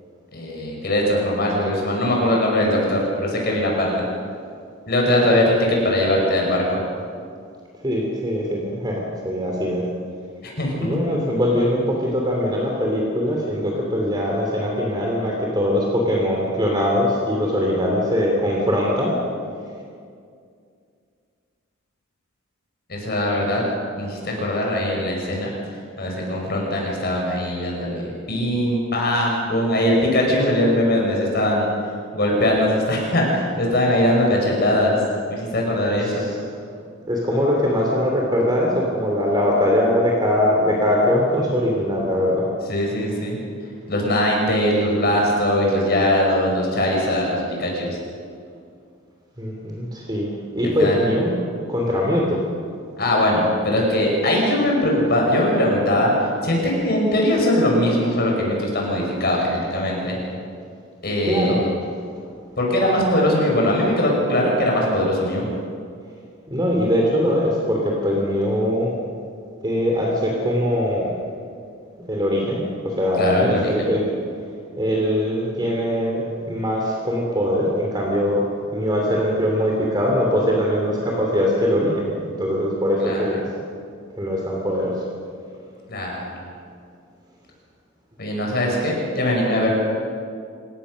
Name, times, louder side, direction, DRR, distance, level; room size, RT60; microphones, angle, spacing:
voice 1, 0.3-3.9 4.9-6.8 10.6-10.9 22.9-23.6 24.0-25.5 26.0-31.7 32.1-35.0 35.3-36.2 42.7-43.4 43.9-48.0 50.8-51.1 53.0-56.1 56.4-60.2 61.0-61.7 62.6-65.5 73.2-73.9 83.0-83.3 85.9-86.3 88.2-89.7, left 1 dB, 50° left, -1 dB, 5.8 m, -21 dB
voice 2, 7.8-9.9 10.8-19.2 36.0-36.4 37.1-42.5 49.4-51.3 51.7-52.4 61.2-61.6 66.5-68.9 69.6-71.1 72.0-74.0 74.8-78.4 78.7-82.1 82.4-83.4 84.1-85.0, equal, 20° right, -1 dB, 2.9 m, -21 dB
28.0 x 16.5 x 6.4 m, 2.3 s
head